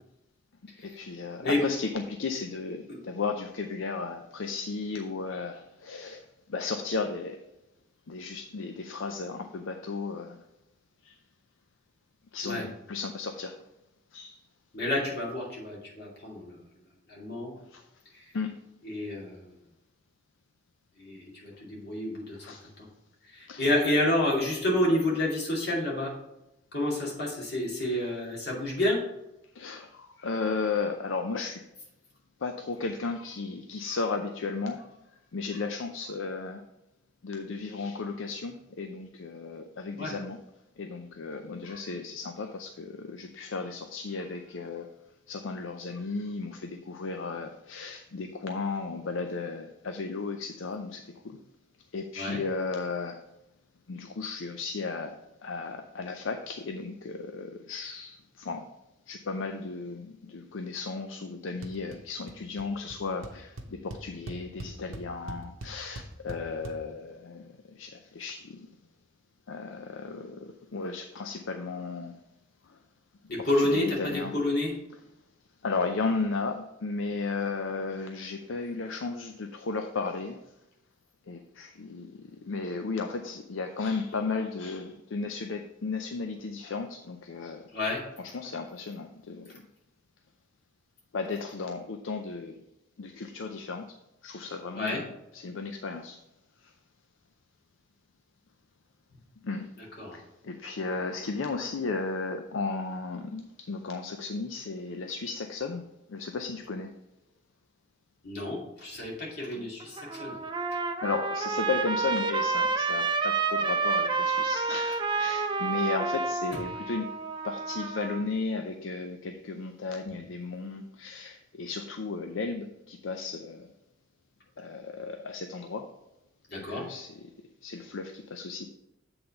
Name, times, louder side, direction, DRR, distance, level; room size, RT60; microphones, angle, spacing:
voice 1, 0.8-7.4 8.1-10.4 11.0-11.2 12.3-13.6 14.1-14.4 17.7-17.8 18.3-18.5 22.4-22.7 23.5-23.6 29.5-31.6 32.4-34.9 35.3-36.6 37.2-40.4 40.8-44.9 45.3-51.4 51.9-53.2 53.9-55.2 55.4-58.7 59.1-68.7 69.5-72.2 72.7-72.8 73.4-74.4 75.6-80.4 81.3-87.7 88.2-89.6 91.1-92.6 93.0-93.9 94.2-95.1 95.3-96.2 96.6-96.7 99.4-99.7 100.1-105.8 106.1-106.9 109.6-109.7 111.0-117.1 117.4-123.7 124.6-125.8 126.7-127.2 127.6-128.7, left 4 dB, 75° left, 5 dB, 0.5 m, -34 dB
voice 2, 14.7-16.6 17.1-17.5 18.1-18.3 18.8-19.5 21.0-22.4 22.8-22.9 23.2-26.1 26.7-29.0 40.0-40.1 52.2-52.4 73.3-74.7 87.7-88.0 94.7-95.0 100.0-100.2 108.2-110.4 126.5-126.8, left 1 dB, 55° left, -4 dB, 2.5 m, -29 dB
sound 1, 61.6-62.0 62.3-62.7 62.9-63.0 63.2-66.7, right 1 dB, 85° right, 0.8 m, -41 dB
Trumpet, 109.8-118.2, right 4 dB, 25° right, 0.5 m, -29 dB
7.8 x 3.9 x 5.6 m, 0.89 s
head